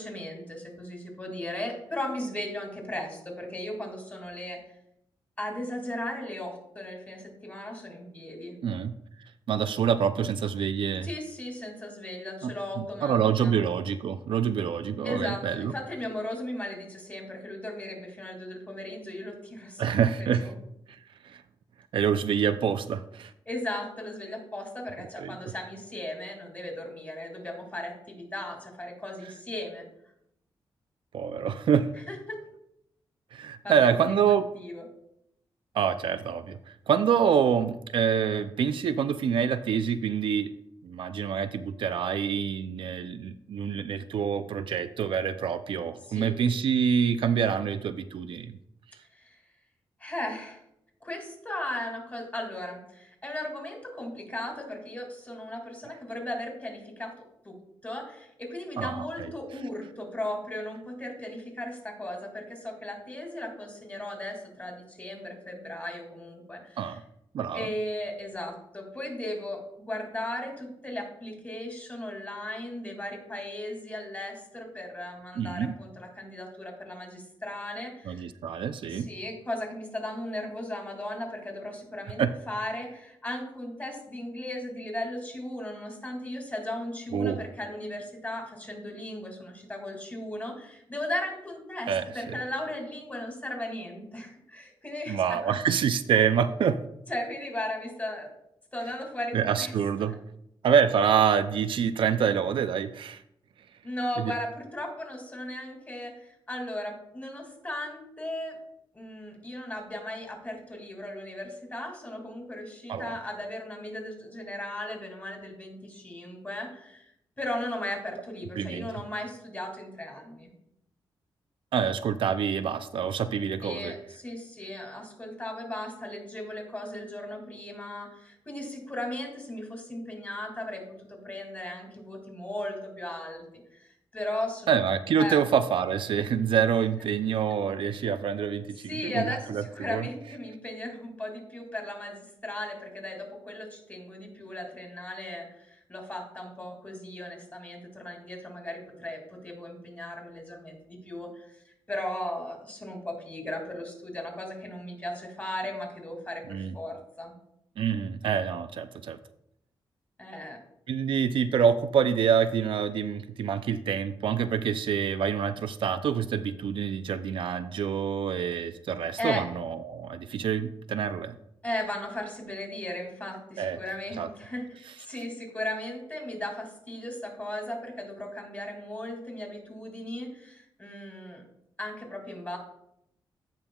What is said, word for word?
velocemente, se così si può dire, però mi sveglio anche presto, perché io quando sono le ad esagerare le otto nel fine settimana sono in piedi. Mh. Ma da sola proprio senza sveglie? Sì, sì, senza sveglia, ce Ah, l'ho ha l'orologio automatica. biologico, orologio biologico, vabbè Esatto, bello. infatti il mio amoroso mi maledice sempre che lui dormirebbe fino alle due del pomeriggio, io lo tiro sempre giù. E lo svegli apposta. Esatto, lo sveglio apposta perché cioè quando Perfetto. siamo insieme non deve dormire, dobbiamo fare attività, cioè fare cose insieme. Povero. Eh, Bambino quando cattivo. Ah certo, ovvio. Quando, ehm, pensi che quando finirai la tesi, quindi immagino magari ti butterai nel n un nel tuo progetto vero e proprio, come Sì. pensi cambieranno le tue abitudini? Eh, questa è una co allora, è un argomento complicato perché io sono una persona che vorrebbe aver pianificato tutto e quindi mi dà Ah, okay. molto urto proprio non poter pianificare 'sta cosa, perché so che la tesi la consegnerò adesso tra dicembre, febbraio comunque. Ah, brava. Ehm, esatto. Poi devo guardare tutte le application online dei vari paesi all'estero per mandare Mh-mh. appunto la candidatura per la magistrale. Magistrale, sì. Sì, cosa che mi sta dando un nervoso a madonna, perché dovrò sicuramente fare anche un test di inglese di livello C uno, nonostante io sia già un C uno Oh. perché all'università facendo lingue sono uscita col C uno, devo dare anche un test Eh, perché la sì. laurea in lingue non serve a niente. Quindi mi sta Ma che sistema. cioè quindi guarda mi sta sto andando fuori È di testa. assurdo. Vabbè farà dieci, trenta e lode dai. No, Quindi guarda purtroppo non sono neanche allora, nonostante, mhmm, io non abbia mai aperto libro all'università, sono comunque Ma riuscita va. ad avere una media de g generale bene o male del venticinque, però non ho mai aperto libro, cioè io non ho Complimenti. mai studiato in tre anni. Eh, ascoltavi e basta, o sapevi le Sì, cose. sì, sì, ascoltavo e basta, leggevo le cose il giorno prima, quindi sicuramente se mi fossi impegnata avrei potuto prendere anche voti molto più alti, però sono Eh, ma chi lo te lo eh. fa fare se zero impegno riesci a prendere venticinque? Sì, adesso Congratulazioni. sicuramente mi impegnerò un po' di più per la magistrale, perché dai dopo quello ci tengo di più, la triennale l'ho fatta un po' così onestamente, tornando indietro magari potrei potevo impegnarmi leggermente di più, però sono un po' pigra per lo studio, è una cosa che non mi piace fare, ma che devo fare per Mh. forza. Mh-mh. Eh no, certo, certo. Eh. Quindi ti preoccupa l'idea di no di mhmm, che ti manchi il tempo, anche perché se vai in un altro stato queste abitudini di giardinaggio e tutto il resto Eh. vanno è difficile tenerle. Eh, vanno a farsi benedire infatti Eh, sicuramente. esatto. Sì, sicuramente mi dà fastidio 'sta cosa perché dovrò cambiare molte mie abitudini, mhmm, anche proprio in ba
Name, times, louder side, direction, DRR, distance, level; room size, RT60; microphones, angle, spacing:
voice 1, 0.0-4.6 5.4-8.6 11.0-13.6 15.0-19.8 20.2-20.5 23.5-29.8 32.1-32.4 33.6-34.2 34.5-34.8 46.1-46.4 49.1-49.4 50.0-50.6 51.0-57.1 57.4-57.6 57.8-67.0 67.5-78.3 78.9-95.6 97.1-98.3 98.7-99.7 103.8-108.6 108.9-117.1 117.4-120.5 123.6-133.4 133.7-134.8 135.2-135.4 138.9-151.5 151.9-157.3 160.2-160.6 169.2-169.5 171.6-181.4 181.8-182.6, left 1 dB, 20° left, 2 dB, 2.4 m, -37 dB
voice 2, 9.5-11.1 12.4-15.7 19.8-20.5 21.2-21.4 21.9-23.3 25.2-25.4 31.1-31.9 33.3-34.5 35.7-36.6 36.9-40.5 40.8-48.5 58.8-59.3 66.8-67.0 67.3-67.7 75.4-75.7 78.1-79.1 82.2-82.3 87.1-87.4 91.9-92.4 95.1-96.8 99.3-100.2 100.6-103.2 104.2-104.3 112.9-113.2 118.6-118.9 121.7-123.9 134.7-140.1 156.5-156.7 157.8-159.2 160.9-171.3 173.6-173.8 174.2-174.3, right 7 dB, 75° right, 11 dB, 0.4 m, -26 dB
16.0 x 5.3 x 2.3 m, 0.78 s
wide cardioid pair, 115°, 9 cm